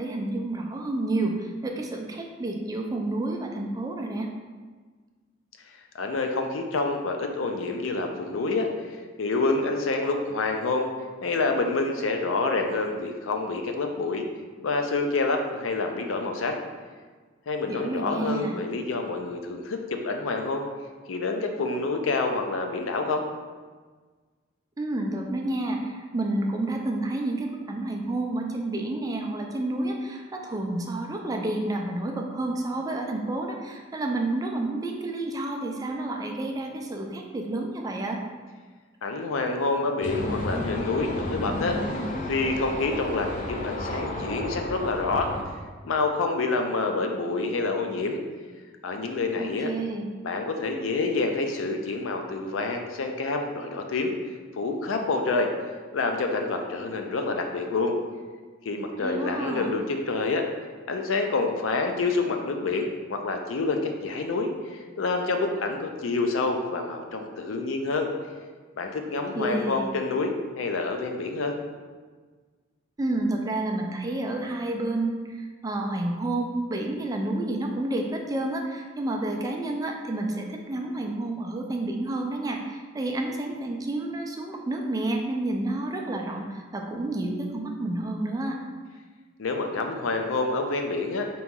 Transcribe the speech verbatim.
thể hình dung rõ hơn nhiều về cái sự khác biệt giữa vùng núi và thành phố rồi nè. Ở nơi không khí trong và ít ô nhiễm như là vùng núi á, hiệu ứng ánh sáng lúc hoàng hôn hay là bình minh sẽ rõ ràng hơn vì không bị các lớp bụi và sương che lấp hay làm biến đổi màu sắc. Hay mình nói Hiểu rồi rõ hơn về nha. lý do mọi người thường thích chụp ảnh hoàng hôn khi đến các vùng núi cao hoặc là biển đảo không? Ừm, được đó nha. Mình cũng đã từng thấy những cái bức ảnh hoàng hôn ở trên biển nè, hoặc là trên núi á, nó thường soi rất là đẹp nè, và nổi bật hơn so với ở thành phố đó. Nên là mình rất là muốn biết cái lý do vì sao nó lại gây ra cái sự khác biệt lớn như vậy ạ? Ảnh hoàng hôn ở biển hoặc là trên núi nổi bật á, vì không khí trong lành giúp ánh sáng chuyển sắc rất là rõ, màu không bị làm mờ bởi bụi hay là ô nhiễm. Ở những nơi này á, OK. bạn có thể dễ dàng thấy sự chuyển màu từ vàng sang cam rồi đỏ tím phủ khắp bầu trời, làm cho cảnh vật trở nên rất là đặc biệt luôn. Khi mặt Hay trời lặn gần quá! đường chân trời á, ánh sáng còn phản chiếu xuống mặt nước biển hoặc là chiếu lên các dãy núi, làm cho bức ảnh có chiều sâu và màu trong tự nhiên hơn. Bạn thích ngắm hoàng hôn OK. trên núi hay là ở ven biển hơn? Ừm, thực ra là mình thấy ở hai bên, ờ, hoàng hôn, biển hay là núi gì nó cũng đẹp hết trơn á. Nhưng mà về cá nhân á, thì mình sẽ thích ngắm hoàng hôn ở ven biển hơn đó nha. Tại vì ánh sáng phản chiếu nó xuống mặt nước nè, nên nhìn nó rất là rộng và cũng dịu cái con mắt mình hơn nữa á. Nếu mà ngắm hoàng hôn ở ven biển á,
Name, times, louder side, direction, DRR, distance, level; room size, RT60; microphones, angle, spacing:
voice 1, 0.0-4.3 17.7-18.6 24.8-38.2 49.4-50.1 59.0-59.7 69.3-69.9 73.0-88.6, right 2 dB, 20° right, 2 dB, 0.4 m, -30 dB
voice 2, 5.9-8.7 9.2-10.9 11.2-14.3 14.6-16.5 17.5-20.7 21.1-23.2 39.0-41.8 42.3-45.3 45.8-48.2 48.8-49.7 50.2-54.1 54.5-55.5 55.9-57.9 58.7-60.4 60.9-68.1 68.8-71.6 89.4-91.3, left 3 dB, 90° left, 4 dB, 0.5 m, -27 dB
sound 1, 40.0-45.4, left 1 dB, 40° left, 0.5 m, -32 dB
3.9 x 3.0 x 3.6 m, 1.4 s
head